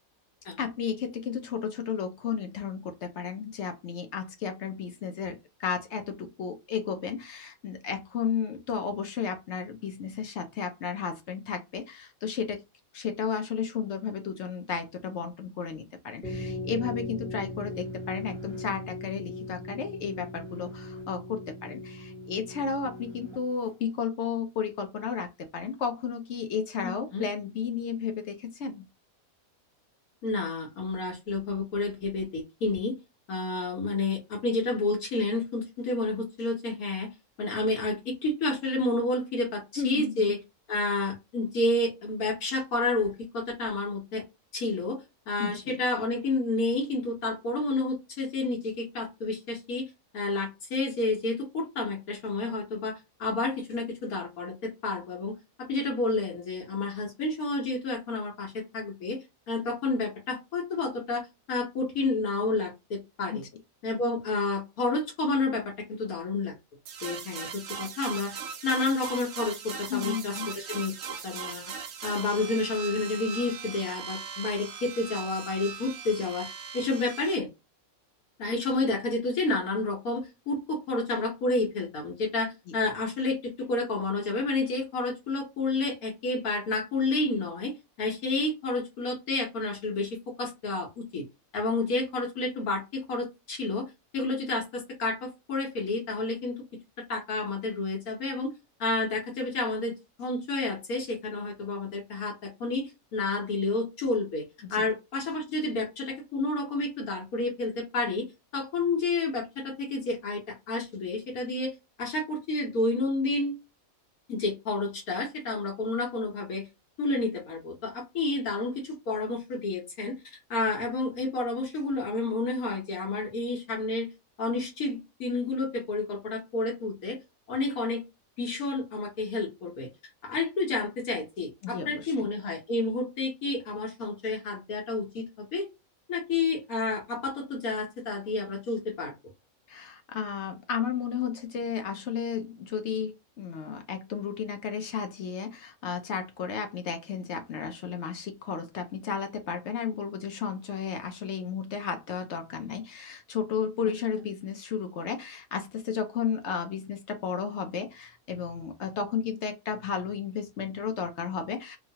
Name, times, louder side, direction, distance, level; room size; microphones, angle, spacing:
voice 1, 0.6-12.6 12.9-28.9 39.8-40.2 45.4-45.8 63.3-63.4 69.9-70.5 104.6-104.9 131.6-132.3 139.7-161.8, left 7 dB, 65° left, 0.7 m, -33 dB
sound 1, 16.2-23.7, left 1 dB, 5° left, 0.8 m, -39 dB
voice 2, 26.8-27.2 30.2-33.0 33.3-37.1 37.4-40.4 40.7-44.2 44.5-45.0 45.3-59.2 59.5-63.4 63.8-66.5 67.0-68.4 68.6-70.9 71.2-71.7 72.0-76.5 76.7-77.5 78.4-91.2 91.5-93.8 94.1-96.6 97.1-98.5 98.8-99.9 100.2-104.4 104.7-108.3 108.5-111.7 112.0-113.6 114.3-116.7 117.0-124.1 124.4-127.2 127.5-128.0 128.4-129.9 130.2-135.7 136.1-139.1 153.8-153.9, left 3 dB, 85° left, 1.4 m, -30 dB
sound 2, 66.9-77.4, right 7 dB, 65° right, 0.7 m, -39 dB
2.9 x 2.3 x 2.7 m
omnidirectional pair, 1.5 m